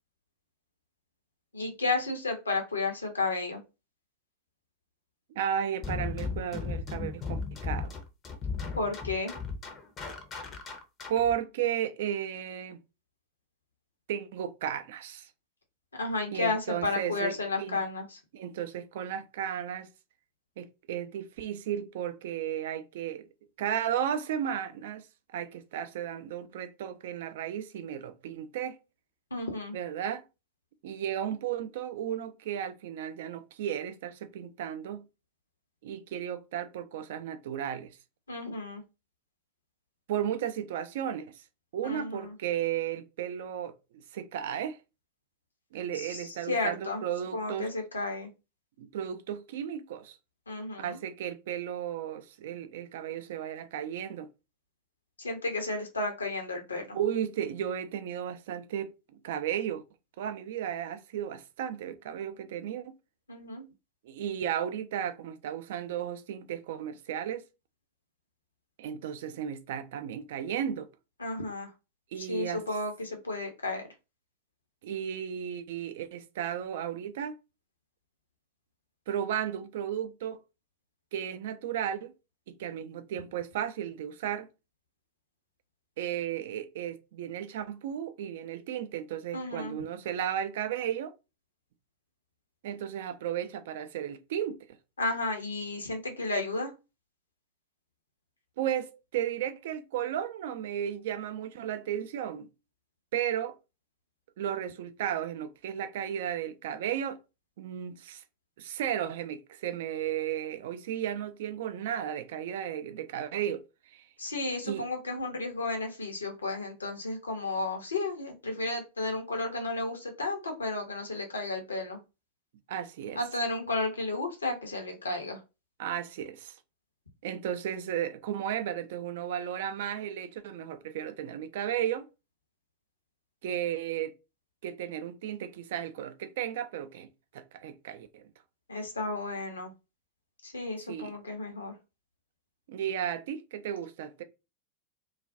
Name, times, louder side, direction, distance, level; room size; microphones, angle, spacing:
voice 1, 1.5-3.6 8.8-9.3 15.9-18.2 29.3-29.8 38.3-38.8 41.8-42.4 45.9-47.0 47.3-48.3 50.5-51.0 55.2-57.0 63.3-63.6 71.2-71.7 72.2-73.9 89.3-89.8 95.0-96.7 114.2-122.0 123.1-125.4 138.7-139.7 140.4-141.7, left 2 dB, 75° left, 0.7 m, -33 dB
voice 2, 5.3-7.9 11.1-12.8 14.1-15.3 16.3-17.8 18.3-19.9 20.6-23.3 23.6-25.1 25.3-28.7 29.7-30.2 30.8-35.0 35.8-38.0 40.1-41.4 41.7-44.8 45.7-47.7 48.8-50.2 50.8-54.3 56.9-59.8 60.2-62.9 64.0-67.4 68.8-70.9 72.1-72.6 74.8-77.4 79.1-80.4 81.1-82.1 82.6-84.5 86.0-91.1 92.6-94.6 98.6-102.5 103.1-103.6 104.4-107.2 107.6-108.2 108.6-113.7 113.9-114.1 114.6-114.8 122.7-123.2 125.8-126.6 127.2-132.1 133.4-134.1 134.6-137.1 137.3-138.3 140.9-141.1 142.7-144.2, right 10 dB, 55° right, 0.3 m, -34 dB
sound 1, 5.8-11.3, left 4 dB, 25° left, 0.5 m, -36 dB
2.4 x 2.2 x 2.5 m
figure-of-eight pair, 90°, 0 cm